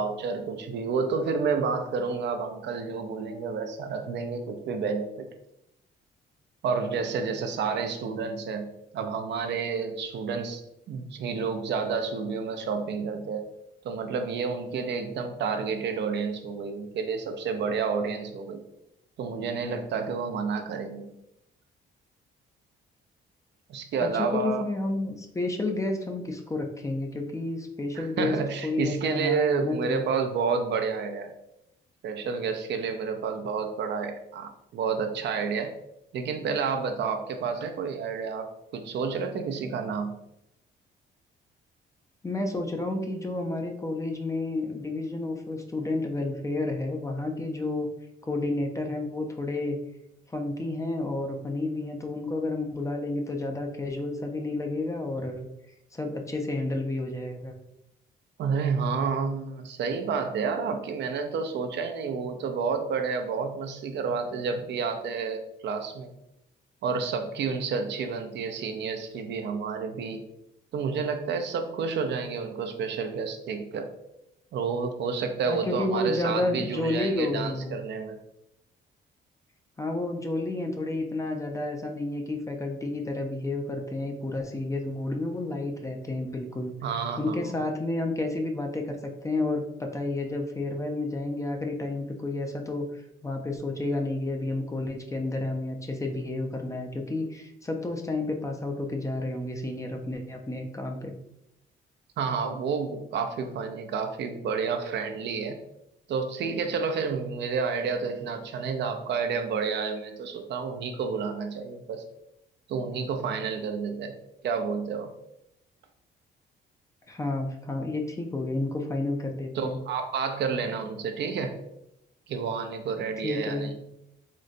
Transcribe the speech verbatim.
Voucher कुछ भी वो तो फिर मैं बात करूंगा, अब अंकल जो बोलेंगे वैसा रख देंगे, कुछ भी बेनिफिट। और जैसे जैसे सारे स्टूडेंट्स हैं, अब हमारे स्टूडेंट्स ही लोग ज़्यादा स्टूडियो में शॉपिंग करते हैं, तो मतलब ये उनके लिए एकदम टारगेटेड ऑडियंस हो गई, उनके लिए सबसे बढ़िया ऑडियंस हो गई। तो मुझे नहीं लगता कि वो मना करेंगे। उसके अच्छा, तो अलावा इसमें हम स्पेशल गेस्ट हम किसको रखेंगे, क्योंकि स्पेशल गेस्ट कोई इसके ऐसा लिए हमारे वो मेरे पास बहुत बढ़िया आइडिया है। स्पेशल गेस्ट के लिए मेरे पास बहुत बड़ा है, हाँ, बहुत अच्छा आइडिया है। लेकिन पहले आप बताओ, आपके पास है कोई आइडिया? आप कुछ सोच रहे थे किसी का नाम? मैं सोच रहा हूँ कि जो हमारे कॉलेज में डिवीजन ऑफ स्टूडेंट वेलफेयर है, वहाँ के जो कोऑर्डिनेटर हैं वो थोड़े फंकी हैं और फनी भी हैं, तो उनको अगर हम बुला लेंगे तो ज़्यादा कैजुअल सा भी नहीं लगेगा और सब अच्छे से हैंडल भी हो जाएगा। अरे हाँ, सही बात है यार आपकी, मैंने तो सोचा ही नहीं। वो तो बहुत बढ़िया, बहुत मस्ती करवाते जब भी आते हैं क्लास में, और सबकी उनसे अच्छी बनती है, सीनियर्स की भी हमारे भी। तो मुझे लगता है सब खुश हो जाएंगे उनको स्पेशल गेस्ट देखकर। और वो हो सकता है हाँ, वो तो क्योंकि वो हमारे ज़्यादा साथ भी जुड़ जोली जाएंगे लोग डांस हैं। करने में। हाँ, वो जोली हैं थोड़े, इतना ज़्यादा ऐसा नहीं है कि फैकल्टी की तरह बिहेव करते हैं पूरा सीरियस मूड में, वो लाइट रहते हैं बिल्कुल। हाँ उनके हाँ। साथ में हम कैसी भी बातें कर सकते हैं, और पता ही है जब फेयरवेल में जाएंगे आखिरी टाइम पे कोई ऐसा तो वहाँ पे सोचेगा नहीं कि अभी हम कॉलेज के अंदर हैं, हमें अच्छे से बिहेव करना है, क्योंकि सब तो उस टाइम पे पास आउट होके जा रहे होंगे सीनियर अपने अपने काम पे। हाँ हाँ, वो काफी फनी, काफी बढ़िया, फ्रेंडली है। तो ठीक है, चलो फिर। मेरे आइडिया तो इतना अच्छा नहीं था, आपका आइडिया बढ़िया है। मैं तो सोचता हूँ उन्हीं को बुलाना चाहिए बस। तो उन्हीं को फाइनल कर देते हैं, क्या बोलते हो? हाँ हाँ, ये ठीक हो गया, इनको फाइनल कर तो देते हैं। आप बात कर लेना उनसे, ठीक है, कि वो आने को रेडी है ठीक या है। नहीं।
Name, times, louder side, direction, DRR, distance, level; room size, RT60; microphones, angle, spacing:
voice 1, 0.0-5.3 6.6-8.7 8.9-10.6 10.9-13.4 13.8-18.6 19.2-21.1 23.7-24.6 27.9-31.3 32.0-35.7 36.1-40.2 58.4-66.1 66.8-70.2 70.7-73.9 74.5-78.2 86.8-87.5 102.2-105.6 106.1-112.0 112.7-114.1 114.4-115.1 119.5-121.6 122.3-123.7, right 5 dB, 65° right, 6 dB, 0.4 m, -30 dB
voice 2, 24.0-28.4 28.6-30.1 42.2-47.9 48.2-49.8 50.3-55.5 55.9-57.5 75.5-77.8 79.8-86.7 87.2-101.1 117.1-119.8 123.2-123.7, left 2 dB, 15° left, 2 dB, 0.4 m, -31 dB
3.9 x 2.1 x 2.5 m, 0.82 s
cardioid pair, 90°, 20 cm